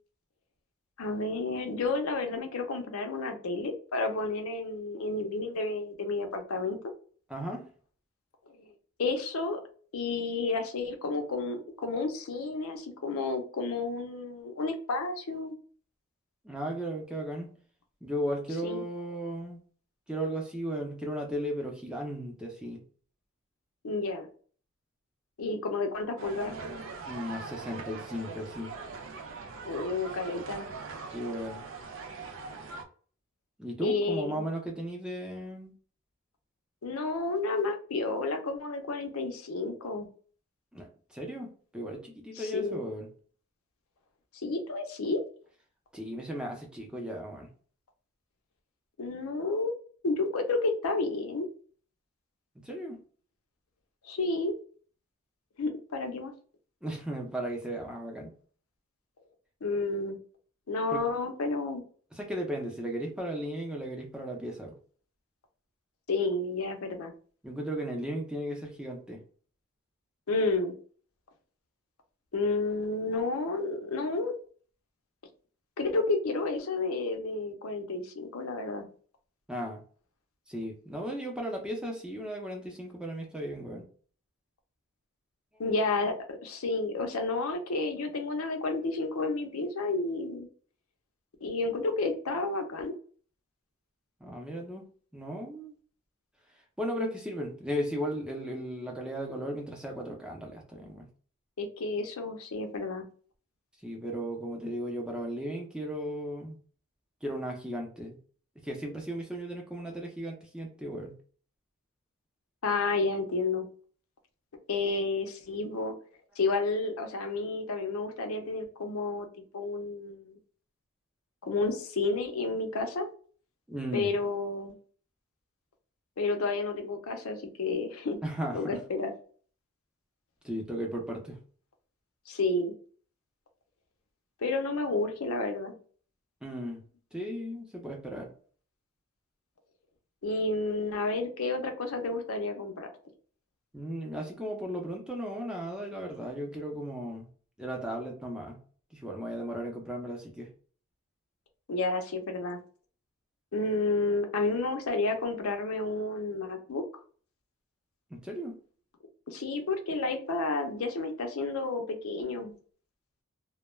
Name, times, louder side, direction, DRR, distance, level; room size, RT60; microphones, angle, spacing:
voice 1, 1.0-6.8 8.5-8.7 9.0-9.6 9.9-15.5 18.6-18.8 23.8-24.3 25.4-26.5 29.6-30.7 33.8-34.4 36.8-40.1 42.4-42.8 44.4-45.2 49.0-49.7 50.0-51.5 54.0-54.5 55.6-56.3 59.6-60.2 60.7-61.8 66.1-67.1 70.3-70.7 72.3-74.4 75.8-78.9 85.6-90.5 91.4-92.9 101.6-103.0 112.6-113.7 114.7-115.9 116.4-120.4 121.4-123.1 123.9-124.7 126.2-128.2 128.5-129.1 132.3-132.7 134.4-135.7 140.2-142.9 151.7-152.6 153.5-156.8 159.3-162.5, left 3 dB, 85° left, 5 dB, 0.6 m, -31 dB
voice 2, 7.3-7.6 16.4-17.5 18.0-19.6 20.1-22.8 27.1-28.7 31.1-31.6 33.6-35.7 40.7-43.1 45.9-47.5 52.6-53.0 56.8-58.3 60.9-61.0 62.1-64.8 67.4-69.2 79.5-79.8 80.5-83.8 94.2-94.8 95.1-95.7 96.8-101.1 103.8-106.6 107.2-108.2 108.6-111.2 123.7-124.1 128.2-128.8 130.4-131.4 136.4-136.8 137.1-138.3 143.7-147.3 147.6-148.6 148.9-150.5 158.1-158.6, equal, 5° right, 0 dB, 0.6 m, -36 dB
sound 1, 26.2-32.8, right 4 dB, 60° right, 0.5 m, -41 dB
2.2 x 2.2 x 3.0 m, 0.43 s
head